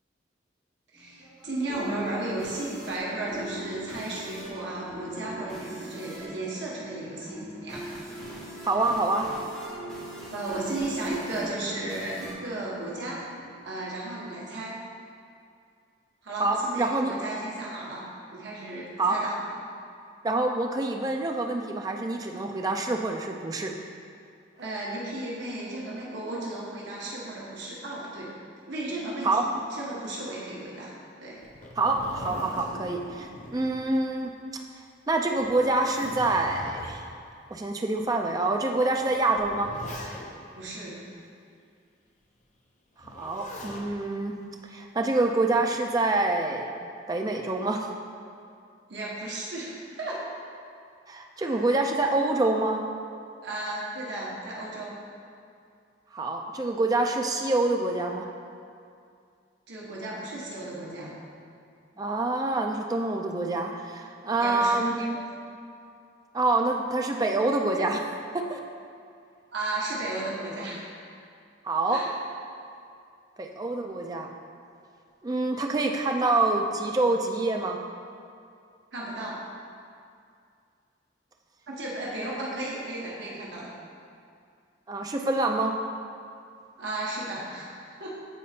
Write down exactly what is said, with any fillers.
今天我们要玩个游戏，玩一个就是猜水果啊、国家或者名字之类的颜色之类的游戏，怎么样？好啊，好啊。呃，我心里想一个，就是一个国家，呃，然后你来猜。好了，好，然后国家已经想好了，你开始猜吧。然后我可以问任何问题吗？还是你只能回答是或者是不是？呃，你可以问任何问题，我只能回答是或者不是。哦，对，问任何问题，是和不是我也可以回答。对，好，好，好，好，可以。嗯，那这个国家是在，我先确定范围啊。这个国家是在亚洲吗？不是。好，嗯，那这个国家是在北美洲吗？也不是。这个国家是在欧洲吗？呃，对的，在欧洲。好，这个国家是西欧的国家吗？这个国家不是西欧的国家。啊，那是东欧的国家。啊，哦，那它是北欧的国家。啊，是北欧的国家。好，北欧的国家。嗯，它可以看到极昼极夜吗？看不到。这北欧可以可以的，可以看到。啊，是芬兰吗？啊，是的。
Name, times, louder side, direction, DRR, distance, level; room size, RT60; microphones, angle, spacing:
voice 1, 0.9-7.8 10.3-13.2 13.6-14.8 16.2-18.0 18.3-19.3 24.6-28.3 28.7-31.4 40.6-41.0 48.9-50.2 51.4-51.6 53.4-55.0 59.7-61.1 64.3-64.8 65.1-65.3 69.5-70.8 71.9-72.1 78.9-79.4 81.7-83.7 86.8-88.2, right 2 dB, 70° right, -6 dB, 1.1 m, -34 dB
sound 1, 1.0-13.6, right 1 dB, 5° left, 1.4 m, -41 dB
voice 2, 8.7-9.3 16.4-17.1 19.0-19.2 20.2-23.7 29.2-29.4 31.8-34.3 35.1-37.1 37.5-39.7 43.1-44.3 44.6-46.7 47.1-47.9 51.1-52.8 56.1-58.2 62.0-65.2 66.3-68.0 68.3-68.6 71.6-72.0 73.4-74.3 75.2-77.8 84.9-85.7, right 2 dB, 20° right, 2 dB, 0.3 m, -26 dB
Zipper (clothing), 31.4-34.3 34.7-34.8 35.3-37.2 37.9-38.0 39.0-40.5 43.0-43.9 45.3-45.7, left 1 dB, 40° left, 0.6 m, -41 dB
8.4 x 4.1 x 2.8 m, 2.4 s
head